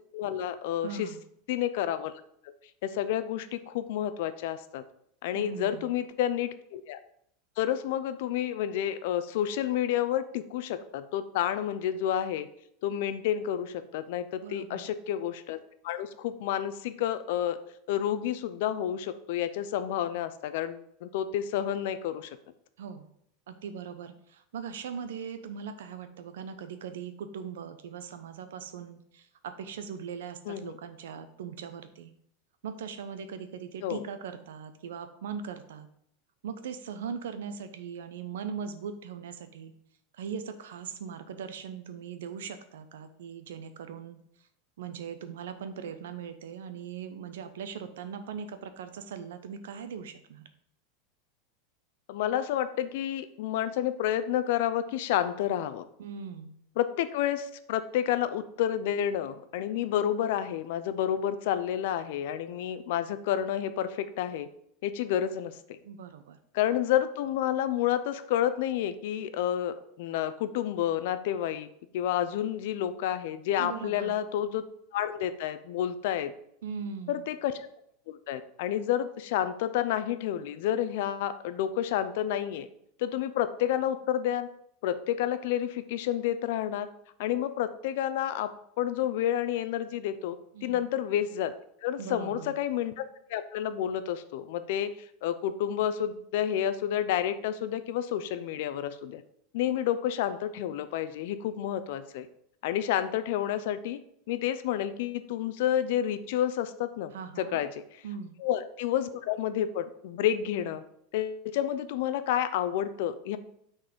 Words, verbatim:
तुम्हाला अ, हां. शिस्तीने करावं लागतं. या सगळ्या गोष्टी खूप महत्त्वाच्या असतात आणि जर हो. तुम्ही त्या नीट केल्या, तरच मग तुम्ही म्हणजे अ, सोशल मीडियावर टिकू शकता. तो ताण म्हणजे जो आहे, तो मेंटेन करू शकतात. नाहीतर ती बरोबर. अशक्य गोष्ट असते. माणूस खूप मानसिक अ, रोगी सुद्धा होऊ शकतो याच्या संभावना असतात. कारण तो ते सहन नाही करू शकत. हो, अगदी बरोबर. मग अशामध्ये तुम्हाला काय वाटतं बघा ना, कधी-कधी कुटुंब किंवा समाजापासून अपेक्षा जुडलेल्या हं, असतात हं. लोकांच्या तुमच्यावरती. मग तशामध्ये कधी-कधी ते हो. टीका करतात किंवा अपमान करतात. मग ते सहन करण्यासाठी आणि मन मजबूत ठेवण्यासाठी काही असं खास मार्गदर्शन तुम्ही देऊ शकता का? की जेणेकरून म्हणजे तुम्हाला पण प्रेरणा मिळते आणि म्हणजे आपल्या श्रोत्यांना पण एका प्रकारचा सल्ला तुम्ही काय देऊ शकणार? मला असं वाटतं, की माणसाने प्रयत्न करावा, की शांत राहावं. हं. प्रत्येक वेळेस प्रत्येकाला उत्तर देणं आणि मी बरोबर आहे, माझं बरोबर चाललेलं आहे आणि मी माझं करणं हे परफेक्ट आहे, याची गरज नसते. बरोबर. कारण जर तुम्हाला मुळातच कळत नाहीये, की अ, न कुटुंब, नातेवाईक किंवा अजून जी लोकं आहेत, जे बरोबर. आपल्याला तो जो ताण देतायत, बोलतायत, तर हं. ते कशासाठी बोलतायत? आणि जर शांतता नाही ठेवली, जर ह्या डोकं शांत नाहीये, तर तुम्ही प्रत्येकाला उत्तर द्याल, प्रत्येकाला क्लेरिफिकेशन देत राहणार आणि मग प्रत्येकाला आपण जो वेळ आणि एनर्जी देतो, ती हं. नंतर वेस्ट जाते. कारण समोरचा बरोबर. काही मिनिटांसाठी आपल्याला बोलत असतो. मग ते अ, कुटुंब असू द्या, हे असू द्या, डायरेक्ट असू द्या किंवा सोशल मीडियावर असू द्या. नेहमी डोकं शांत ठेवलं पाहिजे, हे खूप महत्वाचं आहे. आणि शांत ठेवण्यासाठी मी तेच म्हणेल, की तुमचं जे रिच्युअल्स असतात ना हां, हां. सकाळचे हं. किंवा दिवसभरामध्ये पण ब्रेक घेणं, त्याच्यामध्ये तुम्हाला काय आवडतं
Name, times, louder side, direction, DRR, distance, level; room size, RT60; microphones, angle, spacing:
voice 1, 0.1-1.1 1.5-2.1 2.4-2.5 2.8-4.8 5.2-7.0 7.6-12.5 12.8-15.6 15.8-17.6 17.9-22.4 30.5-30.8 33.8-34.0 52.1-55.9 56.8-64.5 64.8-65.8 66.5-71.7 71.9-74.6 74.9-76.3 77.1-77.7 78.1-82.7 83.0-84.5 84.8-86.9 87.2-88.5 88.8-91.5 91.8-93.0 93.3-94.9 95.2-99.2 99.5-102.3 102.6-104.0 104.3-107.1 107.4-107.7 108.4-110.8 111.1-113.4, left 11 dB, 70° left, 12 dB, 0.5 m, -30 dB
voice 2, 0.8-1.2 5.3-5.9 14.4-14.9 22.8-23.1 23.5-32.1 32.6-35.9 36.4-39.7 40.1-44.2 44.8-50.4 56.0-56.5 65.8-66.4 73.6-74.2 76.6-77.2 90.5-90.9 92.0-92.6 107.1-107.6 108.0-108.3, right 7 dB, 90° right, 9 dB, 0.8 m, -40 dB
5.8 x 4.1 x 5.1 m, 0.72 s
supercardioid pair, 135°, 0 cm